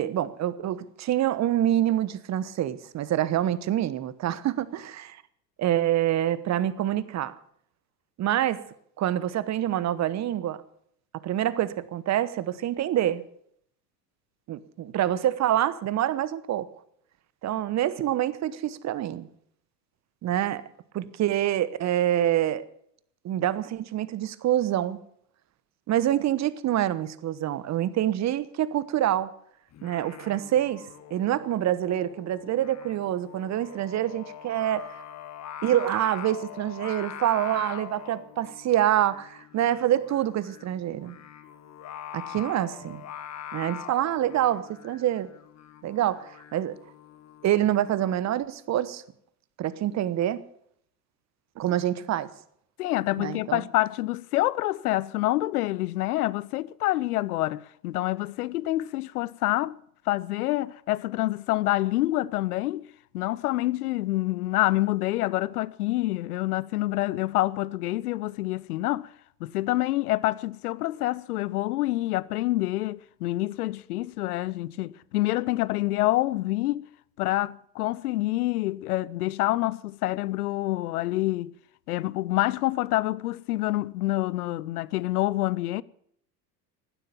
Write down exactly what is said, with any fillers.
Bom, eu eu tinha um mínimo de francês, mas era realmente o mínimo, tá? Eh, pra me comunicar. Mas, quando você aprende uma nova língua, a primeira coisa que acontece é você entender. Hum, pra você falar, você demora mais um pouco. Então, nesse momento foi difícil pra mim, né, porque, eh, me dava um sentimento de exclusão. Mas eu entendi que não era uma exclusão, eu entendi que é cultural, né. O francês, ele não é como o brasileiro, que o brasileiro ele é curioso, quando vê um estrangeiro a gente quer ir lá ver esse estrangeiro, falar, levar pra passear, né, fazer tudo com esse estrangeiro. Aqui não é assim, né, eles falam: "Ah, legal, você é estrangeiro, legal", mas ele não vai fazer o menor esforço pra te entender como a gente faz. Sim, até Né, porque faz então parte do seu processo, não do deles, né, é você que tá ali agora. Então é você que tem que se esforçar, fazer essa transição da língua também, não somente, hum, "Ah, me mudei, agora eu tô aqui, eu nasci no Bra eu falo português e eu vou seguir assim", não. Você também é parte do seu processo evoluir, aprender. No início é difícil, é, a gente primeiro tem que aprender a ouvir pra conseguir, eh, deixar o nosso cérebro ali, eh, o mais confortável possível no no no naquele novo ambiente.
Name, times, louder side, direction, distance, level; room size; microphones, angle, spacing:
voice 1, 0.0-5.2 5.6-7.3 8.2-8.6 9.0-10.6 11.2-13.2 14.5-16.7 17.4-19.3 20.2-20.6 20.9-22.6 23.2-25.0 25.9-29.3 29.8-30.8 31.1-34.9 35.6-41.1 42.1-43.0 43.5-45.3 45.8-46.8 47.4-49.0 49.6-50.4 51.6-52.3 53.2-53.6, right 12 dB, 35° right, 1.1 m, -26 dB
Singing, 29.7-48.2, left 9 dB, 35° left, 1.8 m, -43 dB
voice 2, 52.8-59.8 60.1-62.9 63.1-69.1 69.4-76.9 77.2-81.5 81.9-85.8, left 17 dB, 65° left, 0.7 m, -27 dB
16.0 x 12.0 x 7.1 m
figure-of-eight pair, 75°, 49 cm